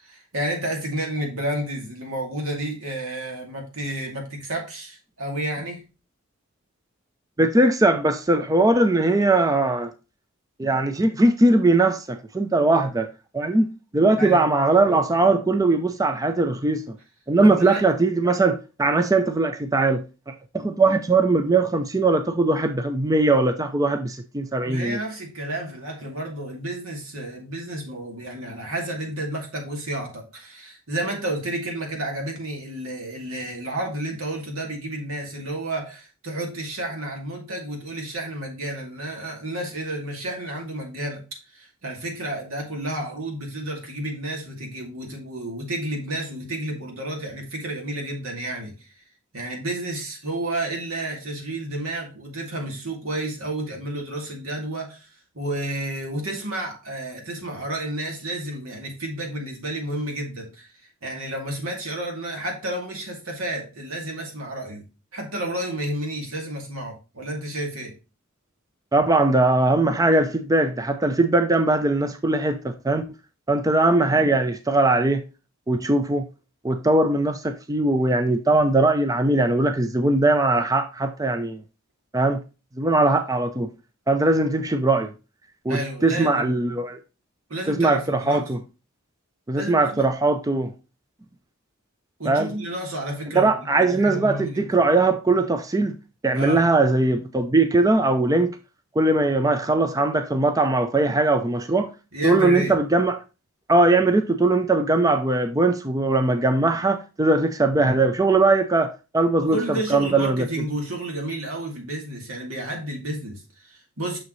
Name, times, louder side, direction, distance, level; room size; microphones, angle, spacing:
voice 1, 0.0-5.8 14.2-14.4 17.4-17.8 24.6-48.9 49.3-60.7 61.0-64.8 65.1-67.9 85.7-86.5 87.5-88.5 89.6-90.0 92.2-93.6 93.9-94.6 96.3-96.7 102.1-102.7 109.4-114.2, right 1 dB, 80° right, 2.3 m, -31 dB
voice 2, 7.4-9.9 10.6-13.1 13.3-17.0 17.3-25.0 68.9-73.0 73.5-75.2 75.7-76.3 76.6-81.6 82.1-82.4 82.8-83.7 84.1-85.1 85.7-87.0 87.7-88.6 89.5-90.7 92.2-92.5 93.3-95.9 96.2-98.6 99.0-101.9 102.2-103.2 103.7-109.6 109.9-110.5, right 2 dB, 15° right, 0.5 m, -20 dB
6.6 x 6.3 x 3.1 m
head